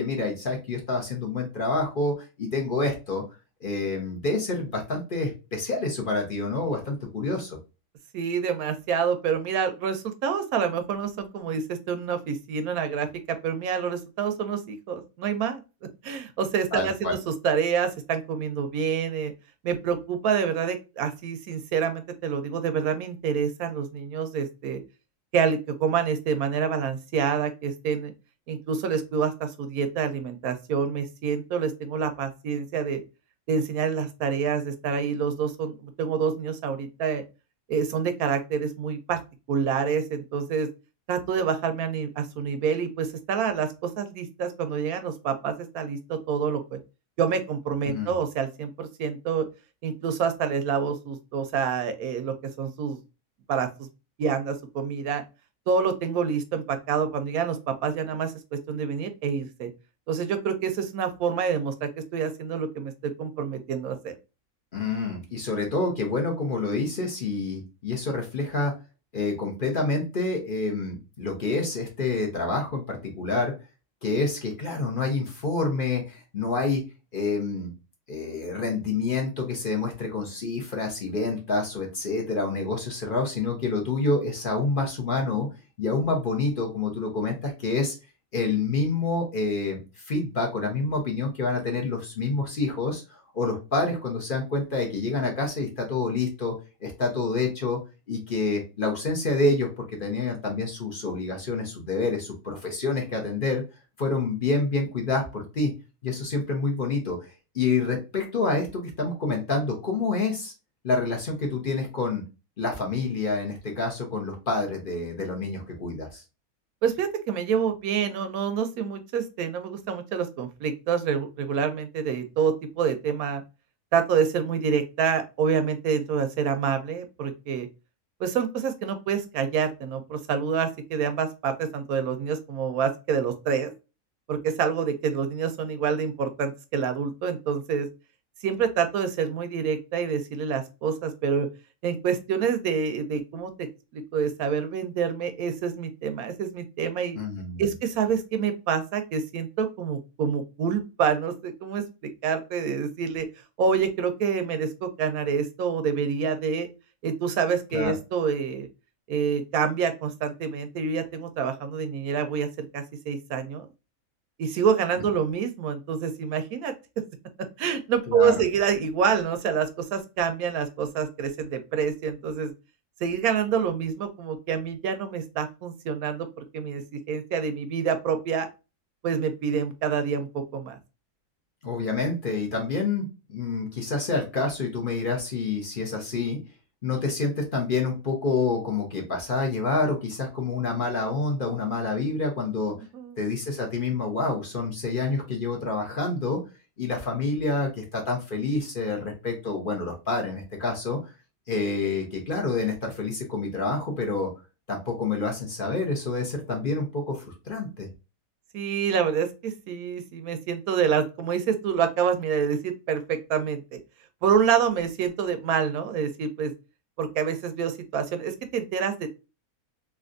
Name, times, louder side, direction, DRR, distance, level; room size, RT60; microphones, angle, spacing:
voice 1, 0.0-3.2 3.6-7.6 16.7-17.1 47.9-48.1 64.7-68.7 69.1-73.5 74.0-76.8 77.1-77.7 78.1-85.5 85.8-87.9 88.3-89.8 90.1-96.5 96.8-97.8 98.1-103.6 104.0-105.7 106.0-107.2 107.5-110.5 110.8-112.2 112.6-116.2 147.2-147.6 157.7-157.9 168.1-168.4 181.6-186.4 186.8-192.7 193.2-196.4 196.8-201.1 201.5-204.3 204.7-207.9, left 3 dB, 45° left, 1 dB, 0.9 m, -27 dB
voice 2, 8.1-15.6 16.0-19.3 19.6-24.8 25.3-28.1 28.5-33.0 33.5-37.2 37.7-39.2 39.5-40.7 41.1-46.8 47.2-49.4 49.8-53.0 53.5-53.7 54.2-55.2 55.7-58.3 58.7-59.7 60.1-64.2 116.8-123.4 123.9-127.7 128.2-133.7 134.3-137.9 138.4-141.5 141.8-143.7 143.9-147.2 147.6-153.3 153.6-156.7 157.0-158.7 159.1-163.7 164.4-166.7 167.6-172.5 173.0-178.5 179.0-180.8 192.8-193.2 208.5-213.8 214.2-216.5 217.0-219.1, right 7 dB, 90° right, 8 dB, 1.1 m, -27 dB
3.3 x 2.7 x 2.5 m, 0.29 s
omnidirectional pair, 1.5 m